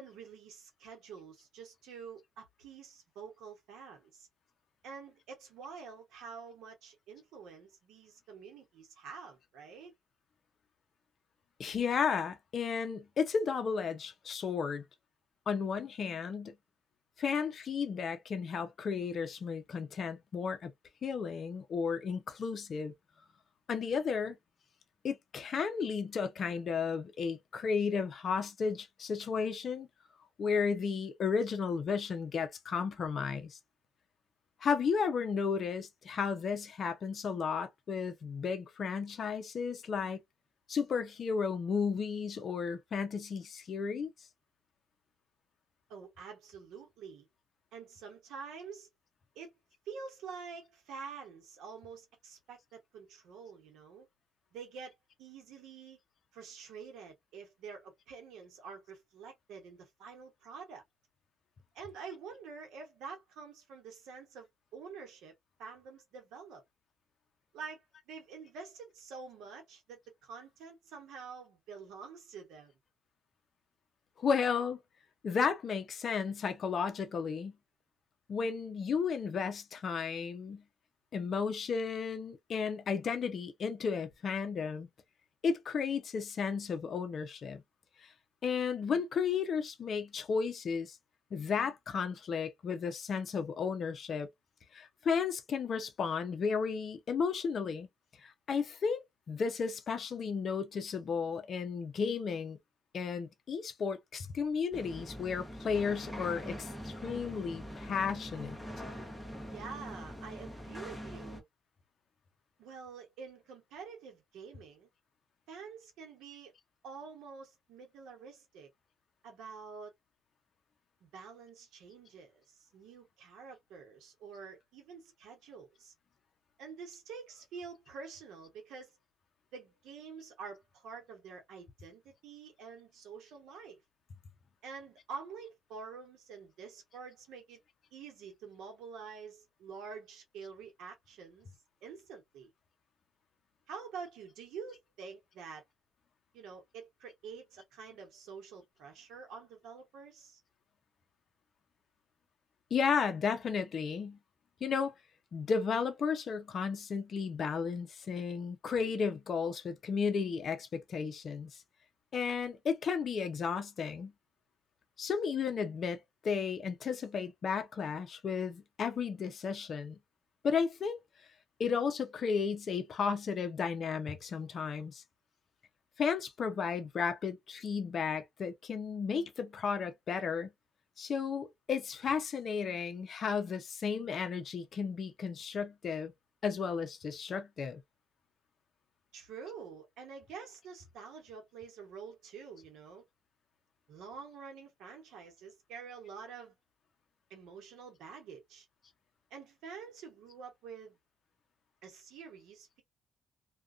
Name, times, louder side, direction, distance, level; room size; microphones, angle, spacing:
voice 1, 0.0-4.3 4.8-9.9 45.9-47.3 47.7-48.9 49.3-49.5 49.9-54.1 54.5-56.0 56.3-60.8 61.7-65.3 65.6-66.6 67.5-72.7 109.5-111.4 112.6-114.9 115.5-116.5 116.8-118.7 119.2-119.9 121.0-125.9 126.6-128.9 129.5-133.8 134.6-137.6 137.9-141.5 141.8-142.5 143.7-145.6 146.3-150.4 189.1-193.1 193.9-196.5 197.3-198.7 199.3-201.0 201.8-202.8, right 5 dB, 90° right, 0.9 m, -48 dB
voice 2, 11.6-14.8 15.5-16.5 17.2-20.7 21.0-22.9 23.7-24.4 25.0-29.9 30.4-33.6 34.6-40.2 40.7-44.1 74.2-74.8 75.2-77.5 78.3-80.6 81.1-84.9 85.4-87.6 88.0-88.1 88.4-91.0 91.3-94.3 94.7-97.9 98.2-102.6 102.9-108.6 152.7-154.2 154.6-154.9 155.3-161.6 162.1-164.1 165.0-170.0 170.4-171.0 171.6-175.0 176.0-180.5 181.0-186.1 186.4-187.8, left 6 dB, 55° left, 0.5 m, -33 dB
sound 1, 104.7-111.4, equal, ahead, 0.8 m, -43 dB
2.4 x 2.2 x 2.3 m
cardioid pair, 90°, 0 cm